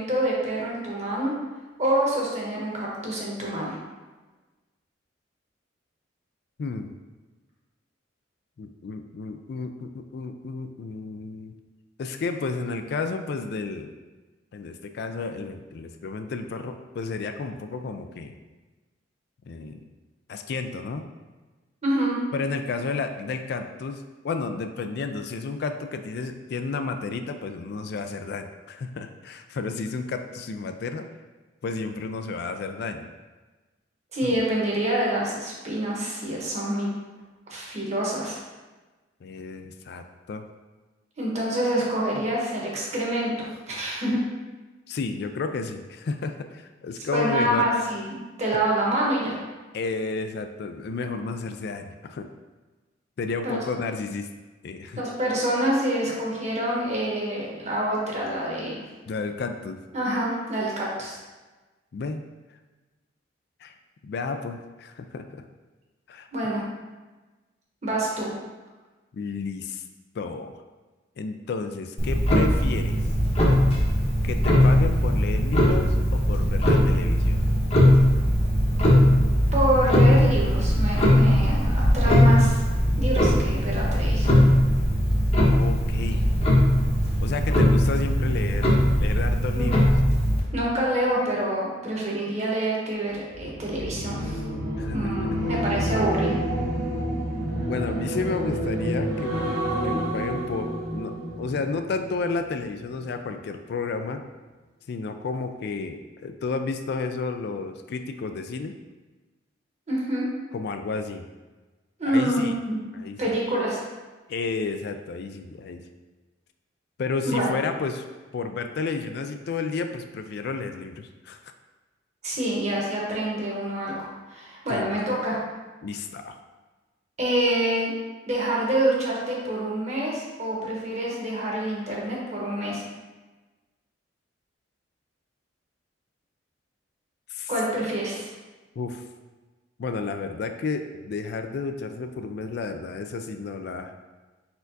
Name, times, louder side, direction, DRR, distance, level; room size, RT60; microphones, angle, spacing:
voice 1, 0.0-1.3 1.8-3.8 21.8-22.2 34.1-36.9 37.5-38.4 41.2-44.2 47.1-49.4 53.4-53.6 55.0-58.8 59.9-61.2 66.3-66.6 67.8-68.3 79.5-82.6 83.0-84.4 89.5-89.7 90.5-94.4 94.9-96.4 109.9-110.3 112.0-112.8 113.2-113.8 117.2-117.5 122.2-125.4 127.2-127.9 128.3-132.8 137.5-138.3, right 1 dB, 40° right, -4 dB, 1.1 m, -26 dB
voice 2, 6.6-6.9 8.6-11.5 12.0-13.9 14.5-18.4 19.5-19.8 20.3-21.1 22.3-31.1 31.6-33.1 34.2-34.4 39.2-40.4 42.1-42.2 44.9-47.7 49.7-52.3 53.2-54.3 54.6-55.0 59.1-59.8 61.9-62.2 63.6-63.7 64.0-65.4 66.1-66.3 69.1-69.8 70.1-70.6 71.2-73.0 74.2-77.4 85.4-86.2 87.2-88.7 89.0-89.9 94.8-95.1 97.7-99.5 99.8-104.2 104.9-108.7 110.5-111.3 112.1-112.6 112.9-113.4 114.3-115.8 117.0-118.0 118.3-121.4 124.7-124.9 125.8-126.4 137.3-137.5 138.8-139.0 139.8-143.9, left 4 dB, 60° left, 6 dB, 0.3 m, -31 dB
Clock, 72.0-90.4, equal, 35° left, 0.8 m, -20 dB
sound 1, 93.3-102.7 103.0-103.3, right 1 dB, 60° right, 1.1 m, -29 dB
4.5 x 4.3 x 2.7 m, 1.2 s
head